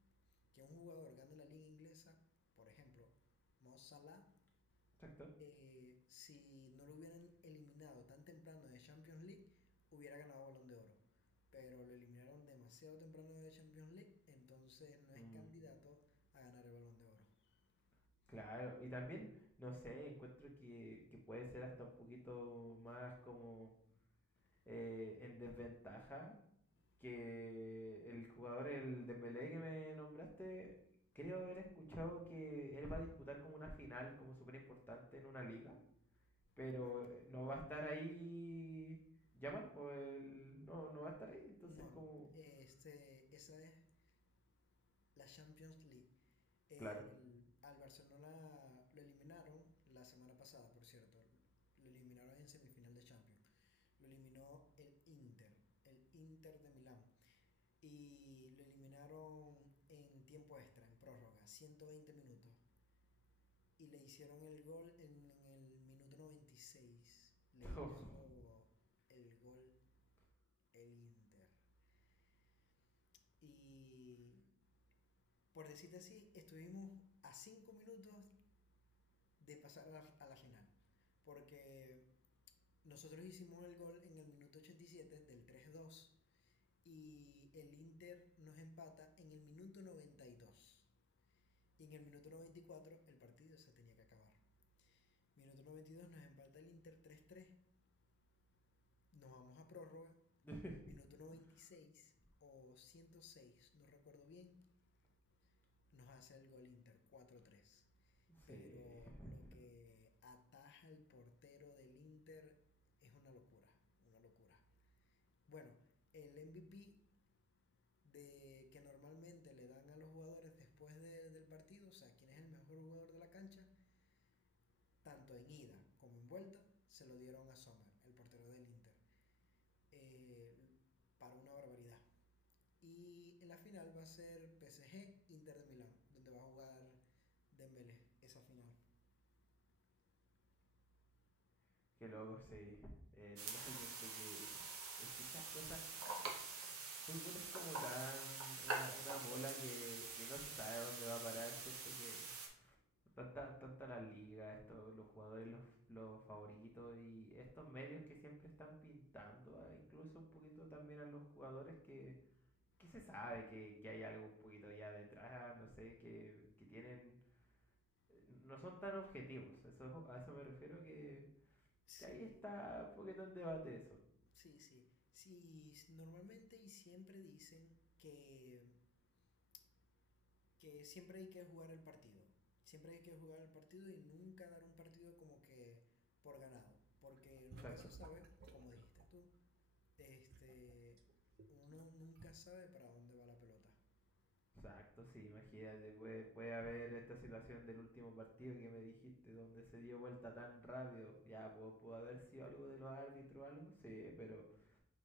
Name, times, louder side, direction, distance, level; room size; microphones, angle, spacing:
voice 1, 0.5-2.2 2.6-3.1 3.6-4.3 5.4-9.5 9.9-10.9 11.5-16.0 16.3-17.2 41.6-42.1 42.3-43.8 45.2-46.1 46.7-51.3 51.8-53.4 54.0-55.6 55.8-57.4 57.8-62.6 63.8-68.6 69.1-69.7 70.7-71.5 73.4-74.5 75.5-78.4 79.4-80.7 81.2-82.0 82.8-86.1 86.9-90.8 91.8-94.3 95.4-97.6 99.1-100.2 100.9-102.1 102.4-104.6 105.9-107.8 108.5-112.5 113.0-113.7 114.0-114.6 115.5-115.8 116.1-117.0 118.0-123.8 125.0-128.9 129.9-130.8 131.2-132.0 132.8-137.0 137.5-138.7 171.9-172.4 174.3-174.8 175.1-177.7 178.0-178.7 180.6-182.3 182.7-185.8 186.2-189.3 190.0-191.0 191.5-193.7, left 4 dB, 50° left, 0.4 m, -59 dB
voice 2, 15.1-15.5 18.3-19.3 19.6-23.7 24.7-26.3 27.0-30.7 31.1-35.7 36.6-39.0 39.3-42.3 46.8-47.0 67.6-68.2 100.4-100.9 108.3-109.5 142.0-144.6 145.0-145.8 147.0-152.8 153.2-162.1 162.8-167.1 168.1-171.3 172.0-174.0 187.6-187.7 194.5-199.0 199.2-204.8, equal, 10° left, 0.7 m, -50 dB
sound 1, 143.4-152.5, right 4 dB, 75° right, 0.8 m, -47 dB
sound 2, 187.1-189.1 189.9-191.9 192.2-192.3, right 3 dB, 45° right, 0.4 m, -60 dB
5.8 x 3.3 x 2.8 m
head